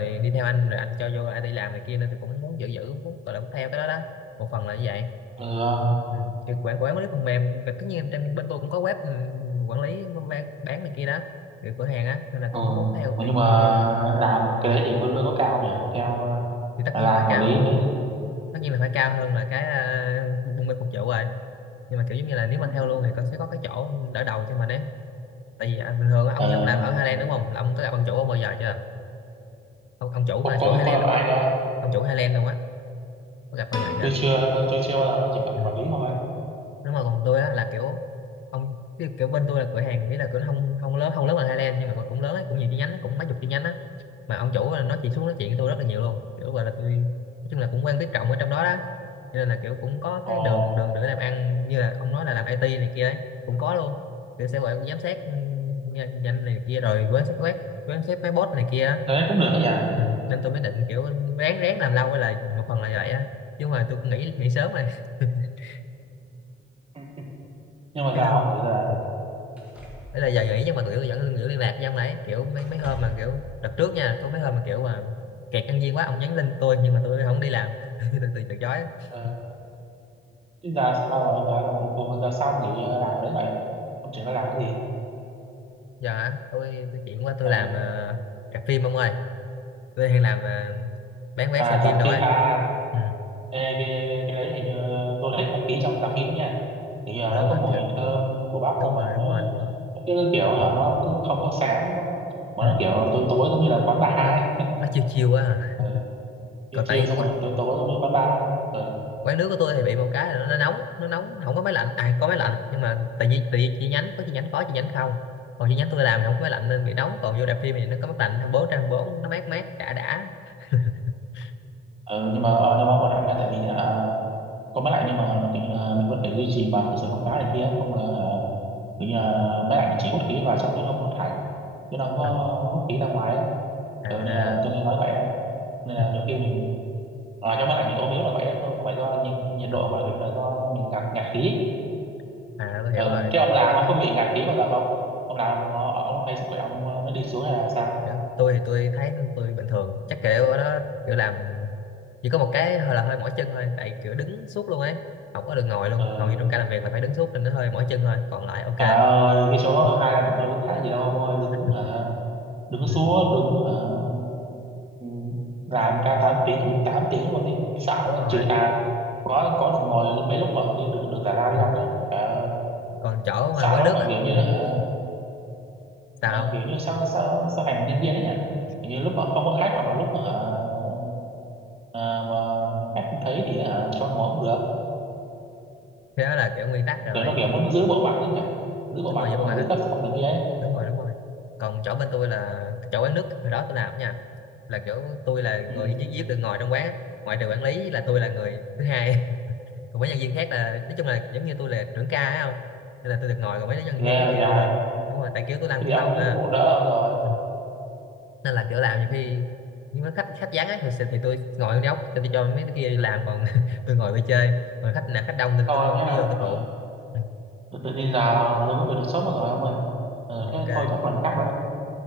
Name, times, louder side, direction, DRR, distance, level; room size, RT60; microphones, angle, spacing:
voice 1, 0.0-4.0 4.4-5.1 6.1-11.2 11.6-13.9 16.8-17.9 18.5-21.3 21.9-24.9 25.6-28.8 30.0-31.2 31.8-32.6 33.5-34.1 35.6-35.7 36.8-38.0 38.5-43.8 44.3-47.1 47.5-48.8 49.3-53.2 53.5-54.0 54.4-57.6 57.9-59.0 60.0-63.3 63.6-65.8 68.1-68.5 68.9-69.0 70.1-75.1 75.5-79.4 86.0-88.2 88.5-89.2 90.0-90.9 91.4-92.3 92.9-93.2 97.3-97.9 98.8-99.8 102.6-102.8 104.2-104.5 104.8-105.9 106.7-107.6 109.2-115.2 115.6-121.0 121.3-121.5 132.2-132.5 134.0-134.6 136.0-136.1 139.7-140.0 142.6-143.3 143.8-144.0 148.0-151.7 152.2-155.0 155.3-159.0 162.9-163.1 168.1-168.5 171.6-171.7 173.0-174.1 174.3-174.6 176.2-176.5 186.2-187.4 189.1-189.7 190.6-191.1 191.6-194.2 194.7-196.9 197.3-199.2 199.9-202.6 203.0-204.7 205.1-206.4 207.2-207.4 208.4-209.5 209.9-216.7 217.1-217.3 220.4-221.0, left 8 dB, 70° left, 12 dB, 0.4 m, -25 dB
voice 2, 5.4-5.9 12.5-12.9 13.2-16.4 16.9-17.9 26.4-26.8 30.6-31.5 34.0-36.2 50.3-50.7 59.1-59.8 66.9-67.2 67.9-68.9 79.1-79.3 80.6-83.5 84.0-84.8 87.4-87.7 91.6-92.7 93.5-96.5 97.1-99.5 100.1-102.2 102.6-104.7 105.8-106.0 106.7-109.0 122.1-124.2 124.7-128.5 129.0-131.3 131.9-133.5 134.1-135.3 135.8-136.7 137.4-141.6 143.0-144.9 145.3-147.9 156.0-156.3 158.8-162.1 162.7-164.3 165.0-165.4 165.7-168.7 169.2-172.6 173.6-174.9 176.3-178.4 178.8-181.1 181.9-184.7 187.1-188.5 188.9-190.4 195.7-196.0 204.0-204.7 205.8-207.2 215.7-216.5 217.7-219.8 220.3-221.5, right 2 dB, 30° right, 1 dB, 1.4 m, -23 dB
Piano, 33.7-36.0, left 1 dB, 20° left, 1.2 m, -36 dB
Metal Clinks, 69.0-69.2 69.6-71.5 71.9-72.2 72.5-73.3 74.4-74.5, left 1 dB, 5° right, 2.0 m, -41 dB
7.6 x 6.4 x 6.0 m, 2.8 s
cardioid pair, 90°, 20 cm